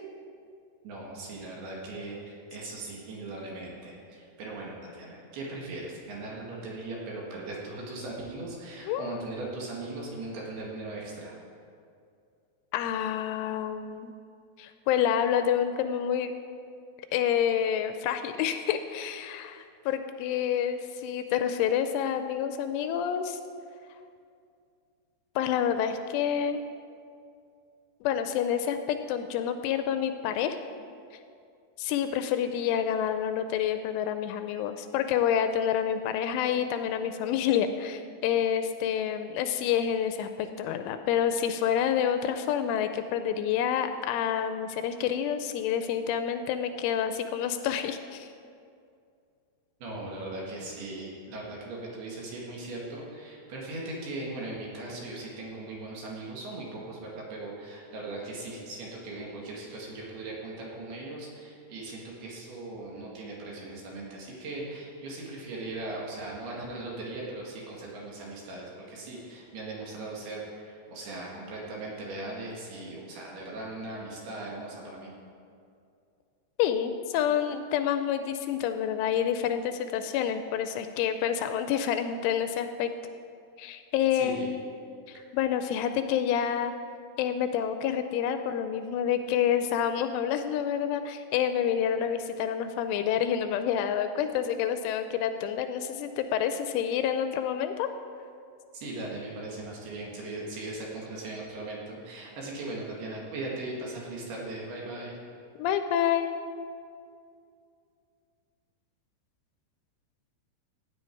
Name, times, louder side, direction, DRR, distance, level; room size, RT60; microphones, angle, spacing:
voice 1, 0.8-11.4 49.8-75.1 84.1-84.6 98.7-105.2, right 2 dB, 60° right, -3 dB, 3.4 m, -39 dB
voice 2, 8.8-9.2 12.7-14.1 14.6-16.3 17.1-23.4 25.4-26.7 28.0-30.6 31.8-48.3 76.6-82.9 83.6-84.6 85.1-86.7 87.2-97.9 105.6-106.4, left 9 dB, 85° left, 8 dB, 2.9 m, -28 dB
16.0 x 9.7 x 4.5 m, 2.4 s
omnidirectional pair, 5.7 m